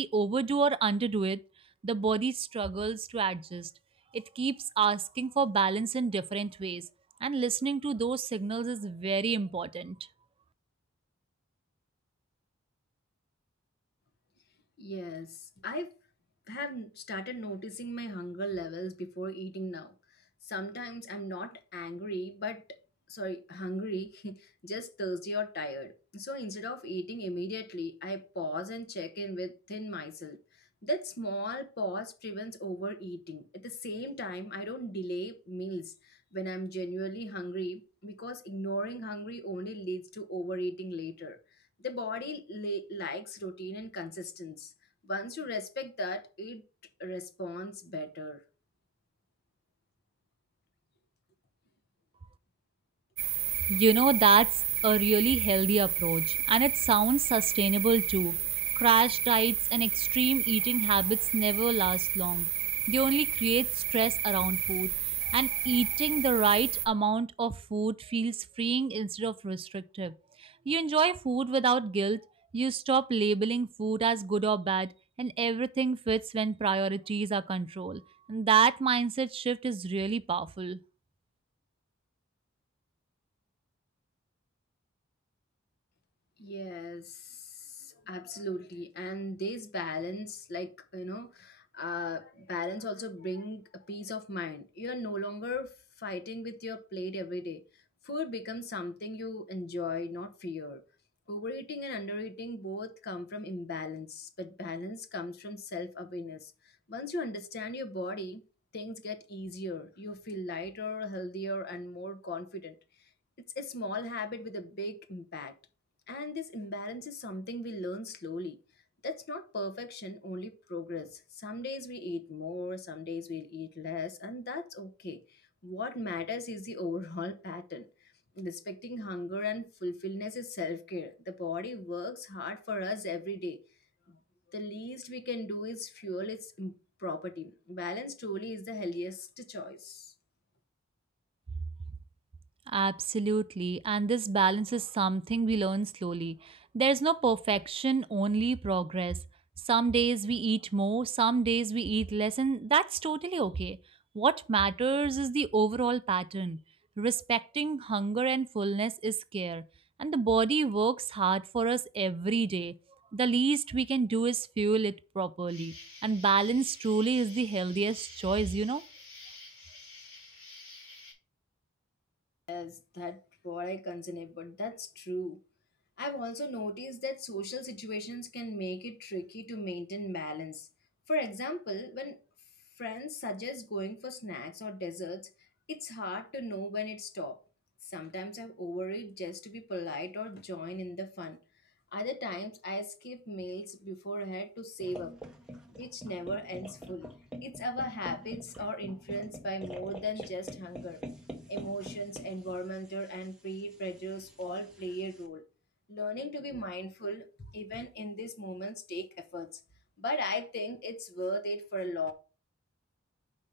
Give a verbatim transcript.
overdo or underdo it, the body struggles to adjust. It keeps asking for balance in different ways, and listening to those signals is very important. Yes, I have started noticing my hunger levels before eating now. Sometimes I'm not angry, but sorry, hungry, just thirsty or tired. So instead of eating immediately, I pause and check in within myself. That small pause prevents overeating. At the same time, I don't delay meals when I'm genuinely hungry because ignoring hungry only leads to overeating later. The body li- likes routine and consistency. Once you respect that, it responds better. You know, that's a really healthy approach, and it sounds sustainable too. Crash diets and extreme eating habits never last long. They only create stress around food, and eating the right amount of food feels freeing instead of restrictive. You enjoy food without guilt, you stop labeling food as good or bad, and everything fits when priorities are controlled. And that mindset shift is really powerful. Yes, absolutely. And this balance, like, you know, uh, balance also bring a peace of mind. You're no longer fighting with your plate every day. Food becomes something you enjoy, not fear. Overeating and undereating both come from imbalance, but balance comes from self-awareness. Once you understand your body, things get easier. You feel lighter, healthier, and more confident. It's a small habit with a big impact. And this imbalance is something we learn slowly. That's not perfection, only progress. Some days we eat more, some days we eat less, and that's okay. What matters is the overall pattern. Respecting hunger and fulfillment is self care. The body works hard for us every day. The least we can do is fuel its property. Balance truly is the healthiest choice. Absolutely. And this balance is something we learn slowly. There's no perfection, only progress. Some days we eat more, some days we eat less, and that's totally okay. What matters is the overall pattern. Respecting hunger and fullness is care, and the body works hard for us every day. The least we can do is fuel it properly, and balance truly is the healthiest choice, you know. Yes, that what I consider, but that's true. I've also noticed that social situations can make it tricky to maintain balance. For example, when friends suggest going for snacks or desserts, it's hard to know when it stop. Sometimes I overeat just to be polite or join in the fun. Other times I skip meals beforehand to save up, which never ends full. It's our habits are influenced by more than just hunger. Emotions, environmental, and peer pressures all play a role. Learning to be mindful, even in these moments, take efforts. But I think it's worth it for a long.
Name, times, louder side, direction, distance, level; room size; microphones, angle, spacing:
voice 1, 0.0-1.4 1.8-3.7 4.1-6.8 7.2-10.0 53.7-54.6 54.8-58.4 58.8-62.5 62.9-64.9 65.3-70.1 70.4-72.2 72.5-74.9 75.2-78.0 78.3-80.8 142.7-149.2 149.7-153.8 154.1-156.6 157.0-159.6 160.0-162.7 163.1-165.7 166.0-168.8, right 5 dB, 30° right, 0.3 m, -28 dB
voice 2, 14.8-15.9 16.5-19.9 20.4-22.6 23.1-30.4 30.8-41.4 41.8-44.7 45.0-46.6 47.0-48.4 86.4-95.7 96.0-97.6 98.0-100.8 101.3-106.5 106.9-108.4 108.7-112.7 113.6-115.5 116.1-118.6 119.0-127.9 128.3-133.6 134.1-134.2 134.5-136.7 137.0-140.1 172.5-175.4 176.0-180.7 181.1-182.2 182.8-185.3 185.7-187.4 187.8-191.4 191.9-195.2 195.7-197.1 197.4-201.0 201.5-205.4 205.9-209.5 210.0-212.1, left 1 dB, 55° left, 0.9 m, -37 dB
sound 1, 53.2-66.9, right 11 dB, 55° right, 1.0 m, -30 dB
Insect, 165.5-171.1, left 3 dB, 80° left, 4.1 m, -50 dB
sound 2, 194.8-205.2, equal, 5° right, 0.8 m, -46 dB
5.4 x 5.0 x 5.5 m
head